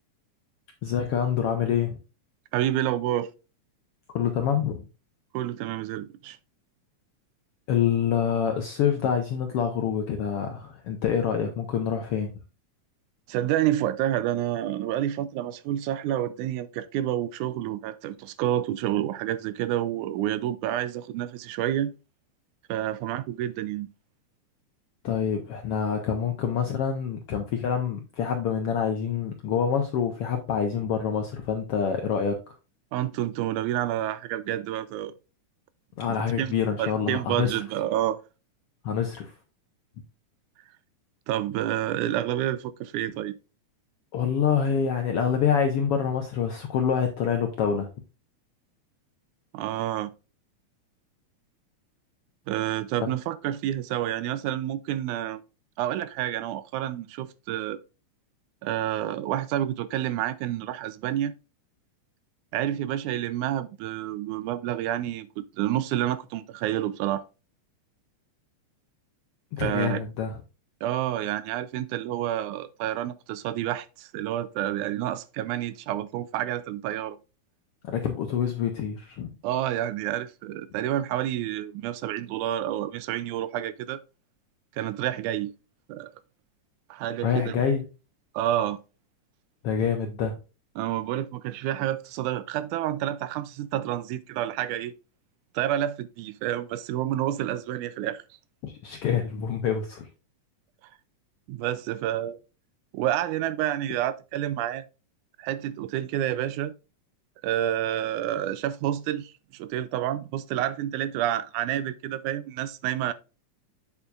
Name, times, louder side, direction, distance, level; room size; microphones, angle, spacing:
voice 1, 0.8-2.0 4.1-4.8 7.7-12.3 25.0-32.5 36.0-37.6 38.8-39.3 44.1-47.9 69.5-70.4 77.8-79.3 87.2-87.8 89.6-90.4 98.6-100.1, left 7 dB, 75° left, 1.3 m, -26 dB
voice 2, 2.5-3.3 5.3-6.4 13.3-21.9 22.7-23.9 32.9-35.1 36.4-36.5 36.8-38.2 41.3-43.4 49.5-50.1 52.5-55.4 55.8-57.8 58.6-61.3 62.5-67.2 69.6-70.0 70.8-77.2 79.4-84.0 84.8-85.5 85.9-86.1 86.9-87.6 88.3-88.8 90.8-94.9 95.5-98.2 101.5-102.4 102.9-104.8 105.4-106.7 107.4-113.1, right 12 dB, 80° right, 1.9 m, -29 dB
8.2 x 7.1 x 2.4 m
omnidirectional pair, 3.6 m